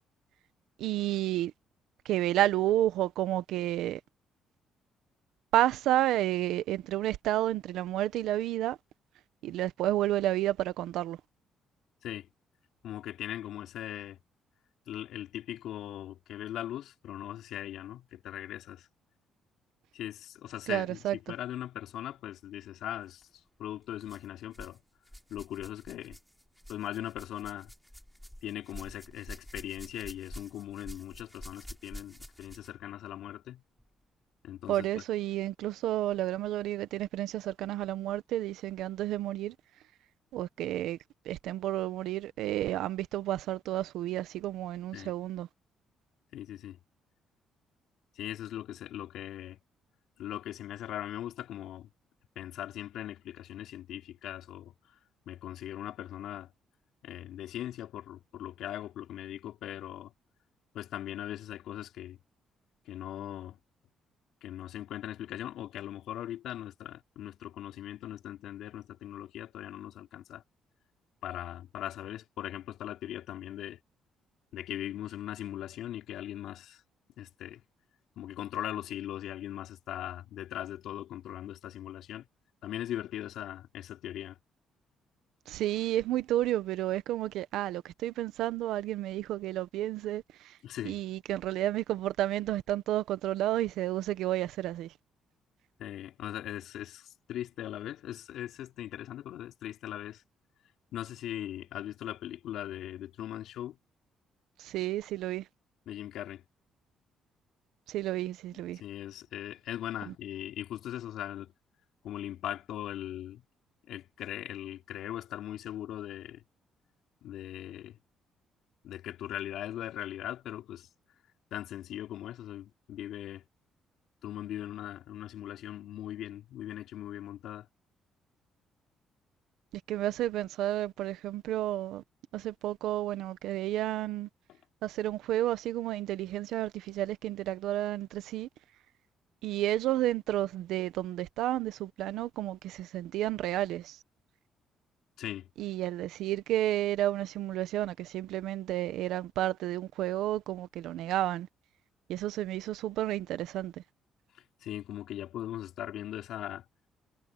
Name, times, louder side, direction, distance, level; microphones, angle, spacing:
voice 1, 0.8-1.5 2.0-4.0 5.5-8.8 9.4-11.2 20.7-21.2 34.7-39.5 40.3-41.0 41.2-45.5 85.5-90.5 90.8-94.9 104.6-105.4 107.9-108.8 129.9-132.0 132.3-134.3 134.8-138.5 139.4-144.0 145.6-151.5 152.1-153.7, right 14 dB, 85° right, 1.2 m, -31 dB
voice 2, 12.8-14.2 14.9-18.9 19.9-23.2 23.6-24.8 25.3-26.2 26.7-27.7 28.4-33.6 34.4-35.0 44.9-45.1 46.3-46.8 48.1-49.6 50.2-51.9 52.4-54.7 55.3-56.5 57.0-60.1 60.7-62.2 62.9-63.6 64.4-70.4 71.2-73.8 74.5-76.8 77.2-77.6 78.2-82.3 82.6-84.4 90.6-91.0 95.8-100.2 100.9-103.8 105.9-106.4 108.7-111.5 112.0-113.4 113.9-116.4 117.2-118.0 118.8-120.9 121.5-123.4 124.2-127.7 134.5-134.6 145.2-145.5 154.3-156.6, left 12 dB, 75° left, 4.3 m, -40 dB
sound 1, 23.1-23.3 24.0-24.8 25.0-32.8 33.8-33.9 34.7-34.8, equal, ahead, 6.4 m, -48 dB
cardioid pair, 125°, 0 cm